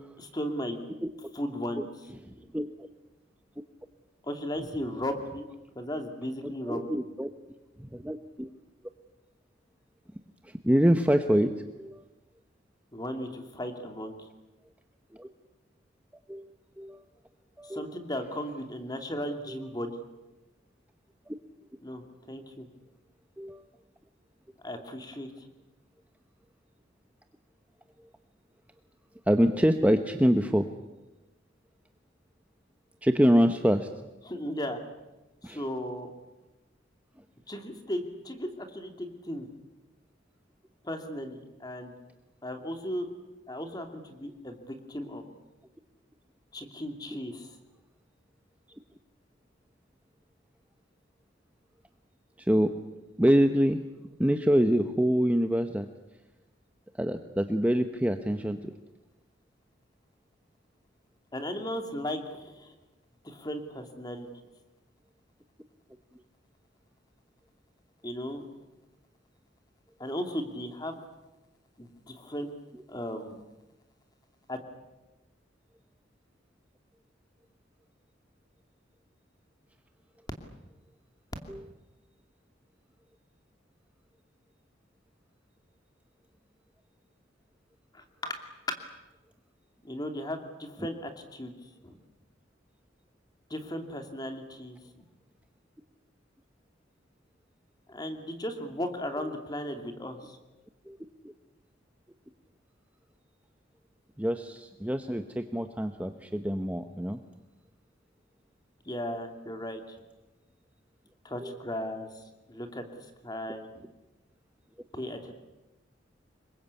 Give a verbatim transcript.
stole my food once, or should I say robbed me? Because that's basically robbery. You didn't fight for it. You want me to fight about something that comes with a natural gym body? No, thank you. I appreciate. I've been chased by a chicken before. Chicken runs fast. Yeah. So chickens take chickens actually take things personally, and I've also I also happen to be a victim of chicken chase. So basically, nature is a whole universe that that, that we barely pay attention to. And animals like different personalities. You know, and also they have different um at you know they have different attitudes, different personalities, and they just walk around the planet with us. Just just need to take more time to appreciate them more. You know. Yeah, you're right. Touch grass, look at the sky, pay attention.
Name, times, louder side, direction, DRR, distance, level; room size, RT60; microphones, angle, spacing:
voice 1, 0.2-0.8 1.3-1.9 2.4-2.5 4.2-5.5 5.7-7.0 12.9-14.3 17.6-19.9 21.8-22.7 24.6-25.3 34.2-34.8 35.4-36.1 37.5-39.5 40.8-41.9 42.4-43.1 43.5-45.2 46.5-47.6 61.3-62.7 63.2-64.3 68.0-68.5 70.0-71.0 71.8-72.5 72.9-73.4 74.5-74.6 87.9-88.4 89.8-91.9 93.5-94.8 97.9-100.4 108.8-110.0 111.2-113.8 114.9-115.3, equal, 20° left, 6 dB, 2.7 m, -36 dB
voice 2, 2.2-2.7 6.4-7.3 7.8-8.5 10.4-11.5 11.8-12.0 15.1-15.3 16.3-16.5 16.8-17.0 17.6-17.9 19.5-19.6 21.3-21.4 23.4-23.6 29.3-30.7 33.0-33.9 35.4-35.6 52.4-52.7 53.2-53.8 54.2-55.9 57.0-58.7 81.5-81.6 99.2-99.3 100.9-101.0 101.2-101.3 104.2-107.2 111.4-111.5, equal, 10° right, 7 dB, 0.9 m, -25 dB
26.5 x 22.5 x 8.4 m, 1.1 s
head